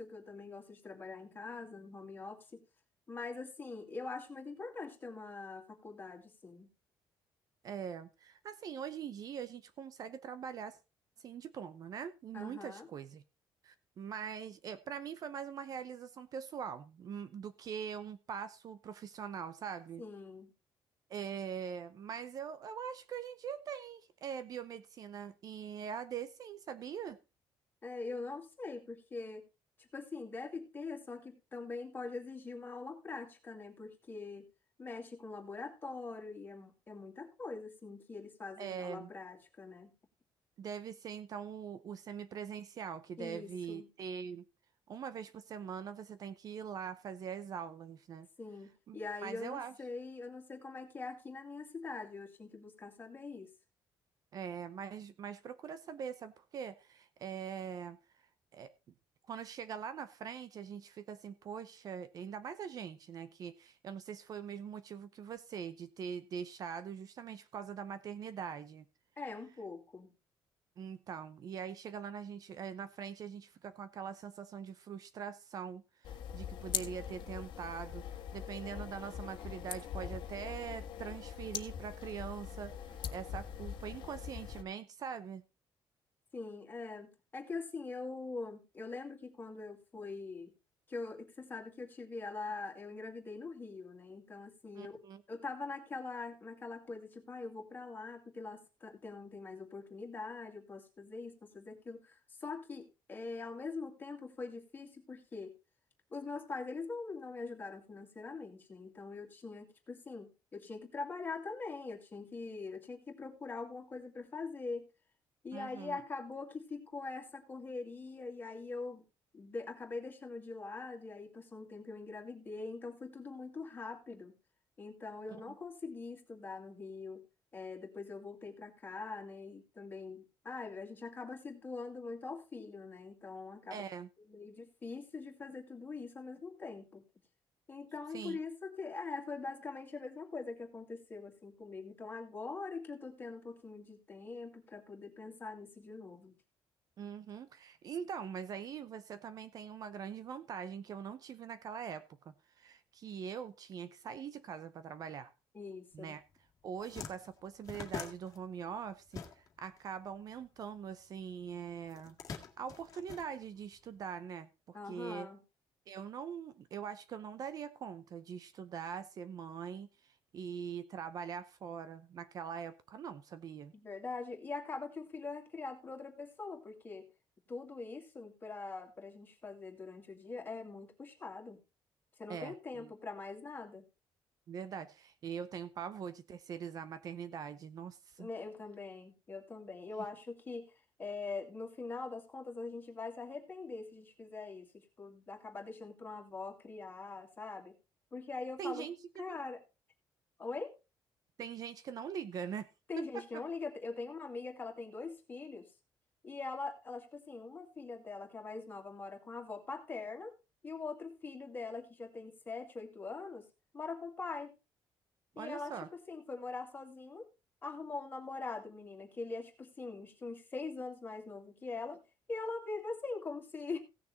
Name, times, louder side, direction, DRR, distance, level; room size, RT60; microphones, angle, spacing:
voice 1, 0.0-2.6 3.1-6.7 12.3-12.9 20.0-20.5 27.8-29.4 29.8-34.4 34.8-39.9 43.2-43.9 48.4-53.5 69.2-70.1 86.3-90.5 90.9-95.0 95.3-105.5 106.1-114.8 115.4-119.0 119.3-124.3 124.8-127.2 127.5-133.8 134.2-137.0 137.7-146.3 155.5-156.1 164.7-165.4 173.7-177.1 177.5-181.6 182.2-183.8 188.2-190.7 191.0-194.7 195.0-197.7 198.1-198.9 199.2-199.6 200.4-200.7 202.9-205.7 206.2-210.3 210.6-213.5 213.7-214.5 215.4-215.8 216.1-217.3 217.6-222.0 222.3-223.8, left 4 dB, 25° left, 3 dB, 2.4 m, -43 dB
voice 2, 7.6-10.8 11.2-13.2 13.6-20.0 21.1-27.2 38.6-39.1 40.6-44.4 44.9-48.3 48.9-49.7 54.3-58.0 58.5-58.7 59.3-68.8 70.8-78.0 78.3-85.4 94.8-95.2 115.5-116.0 133.7-134.1 138.1-138.4 147.0-155.3 155.9-156.2 156.6-162.2 162.6-165.3 165.9-173.7 182.3-182.9 184.5-188.3 198.6-199.4 201.4-202.7 203.0-203.4 215.4-215.9, right 7 dB, 45° right, 13 dB, 0.8 m, -43 dB
sound 1, 76.0-84.6, left 9 dB, 70° left, 1.5 m, -42 dB
sound 2, 156.2-156.3 156.6-159.8 160.0-161.2 161.9-163.9, left 6 dB, 40° left, 1.9 m, -46 dB
16.5 x 6.8 x 4.2 m, 0.28 s
cardioid pair, 170°, 8 cm